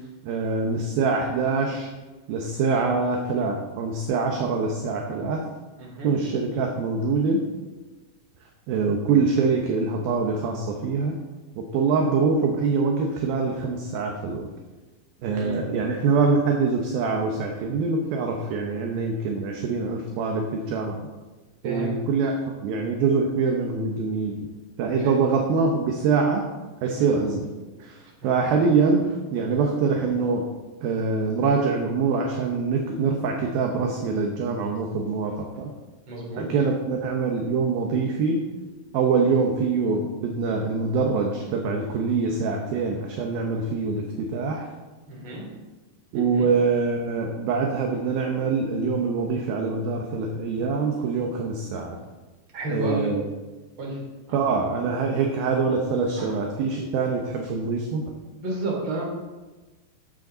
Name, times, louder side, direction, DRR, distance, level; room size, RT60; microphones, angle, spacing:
voice 1, 0.2-1.9 2.3-5.4 6.0-7.4 8.7-11.2 11.6-14.5 15.2-21.1 21.6-22.3 22.6-24.5 24.8-26.5 26.8-27.5 27.8-30.4 30.8-35.7 36.5-38.4 38.9-44.7 46.1-52.0 52.7-53.2 54.3-58.1, right 4 dB, 70° right, 2 dB, 2.6 m, -24 dB
voice 2, 5.8-6.1 15.2-15.6 21.6-22.0 25.0-25.2 26.8-27.1 28.2-28.4 36.1-36.5 45.1-45.5 46.1-46.5 52.5-53.1 53.8-54.0 54.3-54.4 56.2-56.4 58.3-59.0, right 2 dB, 30° right, -2 dB, 3.6 m, -32 dB
15.0 x 10.5 x 4.0 m, 1.2 s
omnidirectional pair, 4.9 m